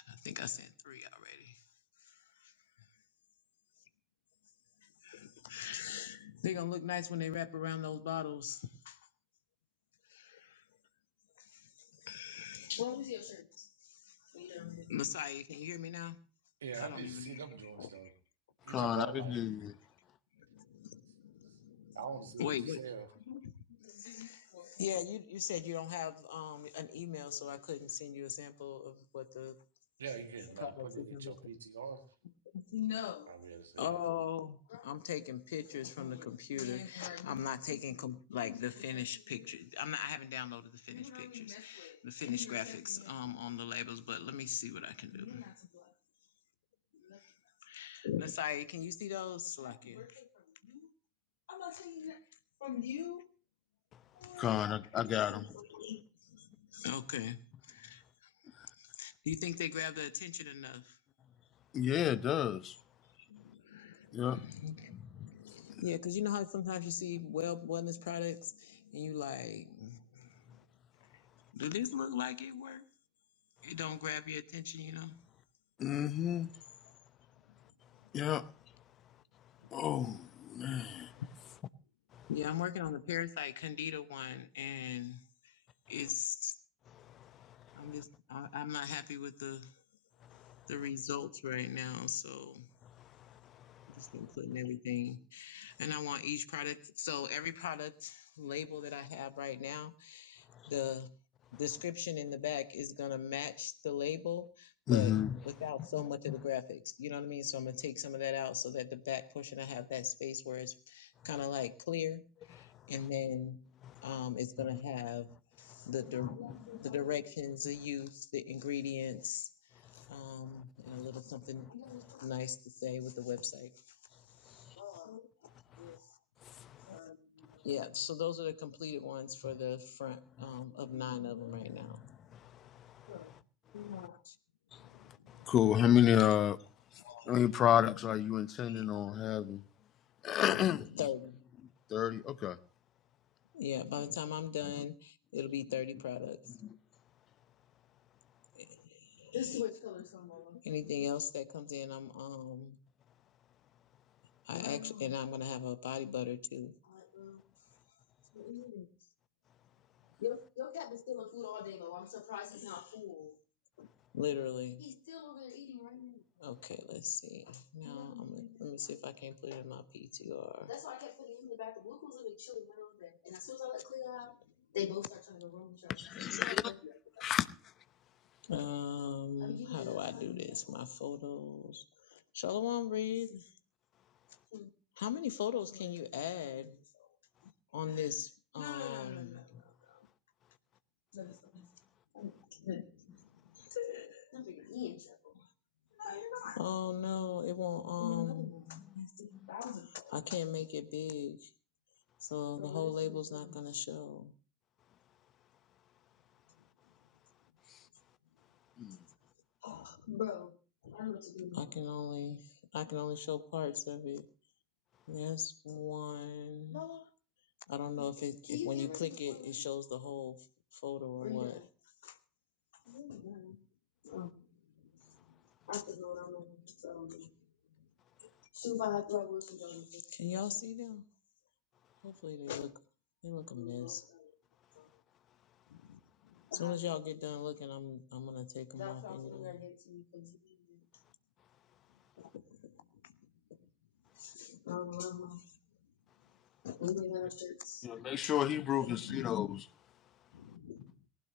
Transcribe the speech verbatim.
I think I said three already. They're gonna look nice when they wrap around those bottles. What was your shirt? Messiah, can you hear me now? Yeah, I don't even see them joints though. Con, I can hear you. I don't see Wait, yeah, you you said you don't have um an email, so I couldn't send you a sample of what the. Yeah, you can like, put it in your P T R. No. Oh, I'm taking pictures from the computer. I'm not taking com- like the finished picture. I'm not. I haven't downloaded the finished pictures, the finished graphics um on the labels. But let me see what I can do. Messiah, can you see those? Like you. I'm not taking that from you. Con, I, I got them. Okay. Do you think they grab the attention enough? Yeah, it does. Yeah. Yeah, because you know how sometimes you see well wellness products and you like, do this look like it work? It don't grab your attention, you know? Mm-hmm. Yeah. Oh, man. Yeah, I'm working on the Parasite Candida one, and it's, I'm just, I, I'm not happy with the the results right now, so I've just been putting everything, and I want each product, so every product label that I have right now, the description in the back is going to match the label, but mm-hmm. without so much of the graphics. You know what I mean? So I'm going to take some of that out so that the back portion, I have that space where it's kind of like clear. And then um, it's going to have the di- the directions, the use, the ingredients, um, and a little something nice to say with the website. Yeah, so those are the completed ones for the front um, of nine of them right now. Cool. How many uh how many products are you intending on having? thirty. thirty? Okay. Yeah, by the time I'm done, it'll be thirty products. Just switch colors on Mama. Anything else that comes in, I'm um I actually and I'm gonna have a body butter too. Your, your cat been stealing food all day, though. I'm surprised he's not full. Literally. He's still over there eating right now. Okay, let's see. Now I'm gonna, let me see if I can put it in my P T R. That's why I kept putting him in the back. The Blue was literally chilling right over there. And as soon as I let Cleo out, they both start trying to go room each other. Um, how do I do this? My photos. Shalom, read. How many photos can you add on this? Um, no, no, no, no, no, no. Oh no, it won't. Um, I can't make it big, so the whole label's not gonna show. Bro, I know what to do. I can only, I can only show parts of it. That's one. I don't know if it, if when you click it, it shows the whole photo or what. Oh. Can y'all see them? Hopefully they look, they look a mess. As soon as y'all get done looking, I'm, I'm gonna take them off anyway. Yeah, make sure Hebrew can see those.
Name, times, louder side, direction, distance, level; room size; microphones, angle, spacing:
voice 1, 0.0-1.6 2.4-2.5 5.0-9.0 10.1-10.6 11.4-11.7 12.0-16.2 16.8-17.4 17.8-17.9 20.5-22.0 22.4-22.8 23.3-29.6 30.6-31.3 32.5-33.3 33.8-45.9 46.9-47.3 47.6-50.9 51.5-52.2 52.6-53.3 54.2-54.6 55.3-57.4 57.7-58.0 58.8-61.0 63.3-70.3 71.5-72.8 73.6-75.2 81.2-81.3 82.3-85.2 85.9-86.5 87.7-89.7 90.7-92.7 93.9-101.1 101.5-105.1 105.4-112.2 112.5-113.6 114.0-115.3 115.6-119.5 119.9-123.7 124.8-125.3 125.8-126.1 126.9-132.0 133.1-133.3 133.7-134.4 134.9-135.5 137.0-137.3 137.8-138.0 138.7-138.8 140.4-141.4 143.5-146.4 148.5-152.8 154.5-157.4 158.3-158.9 160.2-163.4 163.8-163.9 164.1-174.4 174.7-177.2 178.5-181.8 182.1-183.5 184.5-184.7 185.0-187.1 187.4-190.1 191.1-191.4 192.1-195.5 196.0-201.5 202.2-204.3 209.6-210.6 210.8-212.5 212.7-214.3 215.1-217.1 217.7-220.4 220.7-221.7 222.0-222.2 222.9-223.6 224.0-224.5 225.7-227.3 228.5-231.1 232.0-232.8 233.2-234.3 234.8-234.9 235.7-236.0 236.3-240.8 242.2-242.8 244.2-245.5 246.6-247.9 248.2-248.3 248.8-249.3 250.3-250.9, left 11 dB, 70° left, 0.9 m, -40 dB
voice 2, 16.6-18.1 18.6-19.4 21.9-23.1 30.0-32.0 33.3-34.0 37.4-37.5, right 6 dB, 75° right, 1.7 m, -44 dB
voice 3, 18.7-19.7 54.4-55.4 58.6-58.7 61.7-62.8 64.1-64.4 75.8-76.5 78.1-78.5 79.7-81.1 87.1-87.3 87.8-87.9 104.9-105.4 106.3-106.4 114.0-114.1 116.7-116.8 120.9-121.0 124.7-124.8 125.8-125.9 126.5-126.9 132.3-133.1 134.7-136.6 137.3-139.6 140.2-140.9 141.9-142.6 175.9-176.7 177.2-177.5 208.8-209.0 247.8-249.7, left 11 dB, 45° left, 0.9 m, -31 dB
19.0 x 18.5 x 3.0 m
figure-of-eight pair, 70°, 0 cm